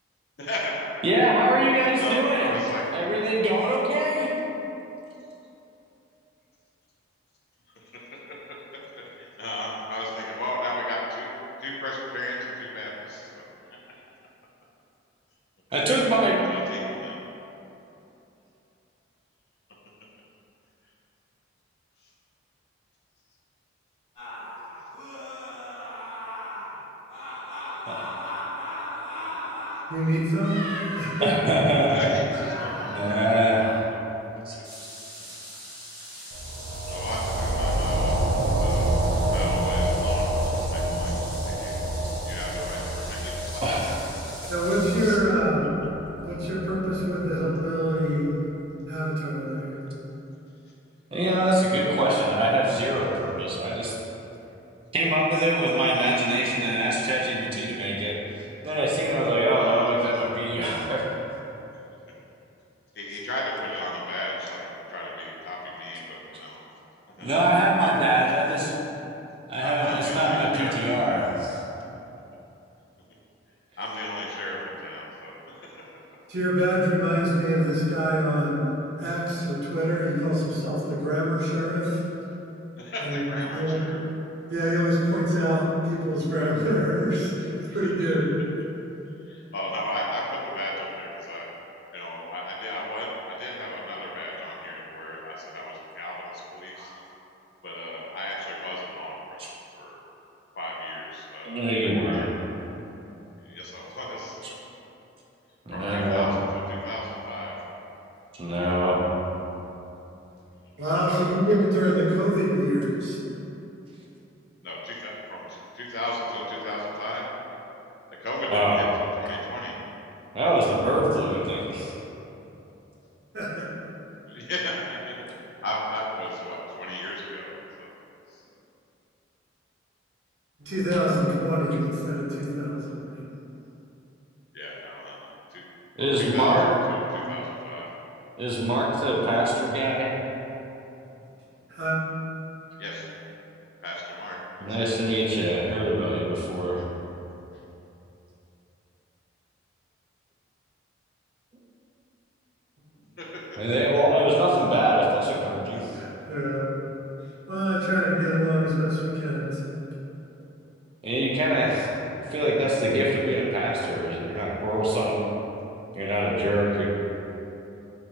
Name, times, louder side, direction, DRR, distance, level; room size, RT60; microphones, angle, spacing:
voice 1, 0.4-1.0 1.7-2.8 9.0-11.3 11.6-13.4 16.5-17.2 31.9-33.0 35.2-35.4 36.9-38.1 38.4-38.9 39.3-41.1 41.4-41.8 42.2-43.6 62.9-66.6 67.2-67.4 67.8-68.0 69.6-71.3 73.8-75.8 82.8-84.0 89.2-91.5 91.9-96.9 97.6-99.4 99.8-100.0 100.5-102.3 103.4-104.4 105.7-107.6 111.0-111.3 114.6-117.3 118.2-119.7 124.3-127.9 128.3-128.4 134.5-135.6 136.0-137.9 142.8-143.1 143.8-144.9 147.5-147.7 153.2-153.6, left 1 dB, 60° left, -3 dB, 0.5 m, -34 dB
voice 2, 1.0-2.6 2.9-4.3 15.7-16.4 31.2-32.1 32.9-33.7 34.5-34.6 43.6-43.9 45.0-45.2 51.1-54.0 54.9-61.0 67.2-68.7 69.5-71.6 96.7-96.9 99.4-99.5 101.4-102.3 105.7-106.3 108.3-109.0 118.5-118.9 120.3-121.9 136.0-136.7 138.4-140.1 144.6-146.8 153.6-156.0 161.0-161.9 162.3-165.2 165.9-166.9, right 1 dB, 30° right, -4 dB, 0.5 m, -24 dB
Iwan Gabovitch - Scream, 24.2-26.8 27.1-30.0 30.4-31.9 32.3-33.8, equal, 35° left, 1.2 m, -35 dB
voice 3, 29.9-30.6 30.9-31.3 44.5-45.7 46.2-48.3 48.9-49.7 76.3-78.7 79.0-82.0 83.0-83.8 84.5-88.3 110.8-113.2 123.3-123.6 130.6-133.2 141.7-142.0 155.9-156.7 157.5-159.6, equal, 65° right, -7 dB, 0.8 m, -25 dB
sound 1, 34.6-45.2, equal, 15° left, 1.5 m, -41 dB
sound 2, 36.3-47.5, right 1 dB, 85° right, 0.3 m, -28 dB
4.4 x 2.6 x 2.9 m, 2.9 s
head